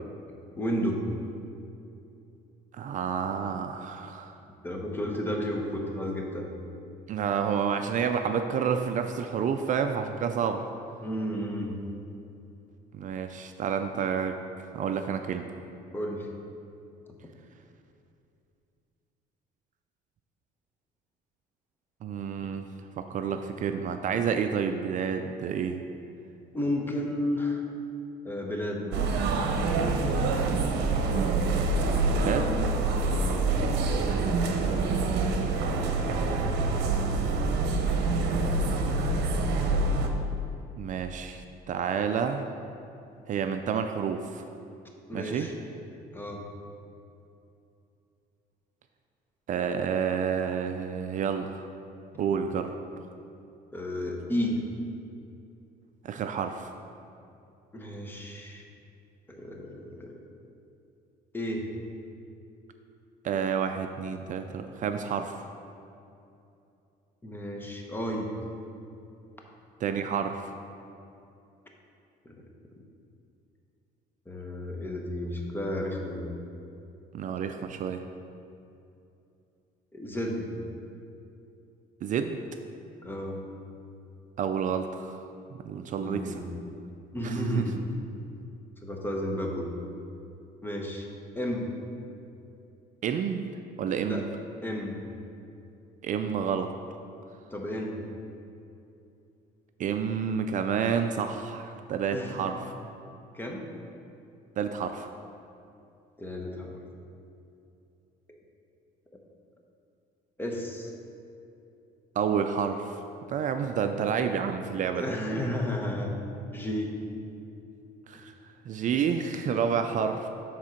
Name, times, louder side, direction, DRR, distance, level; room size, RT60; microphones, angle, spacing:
voice 1, 0.6-1.1 4.6-6.5 11.0-11.8 15.9-16.3 26.5-27.6 28.2-29.2 33.1-33.5 45.1-45.5 46.1-46.5 53.7-54.7 57.7-58.7 59.3-60.1 61.3-61.7 67.2-68.3 72.2-72.3 72.7-72.8 74.3-76.3 79.9-80.6 83.0-83.4 86.0-86.6 87.1-87.8 88.8-89.7 90.6-91.1 91.4-91.7 94.1-94.2 94.6-95.0 97.5-98.0 102.1-102.5 103.3-103.6 106.2-106.8 110.4-110.9 114.9-116.1 116.5-117.0 118.1-118.2, left 1 dB, 10° left, 1 dB, 0.9 m, -32 dB
voice 2, 2.7-4.4 7.1-10.7 12.9-14.4 14.7-15.6 22.0-22.7 23.0-25.8 32.1-32.5 40.8-42.5 43.3-44.5 45.1-45.5 49.5-51.7 52.2-52.8 56.0-56.7 63.2-65.5 69.8-70.5 77.1-78.0 82.0-82.4 84.4-85.2 85.6-86.4 87.2-87.9 93.0-93.4 93.8-94.2 96.0-96.7 99.8-102.7 104.6-105.1 112.2-115.1 118.1-118.3 118.7-120.3, right 7 dB, 50° right, 7 dB, 0.4 m, -29 dB
sound 1, 28.9-40.1, right 3 dB, 80° right, 0.8 m, -26 dB
7.7 x 3.7 x 5.8 m, 2.7 s
cardioid pair, 110°, 17 cm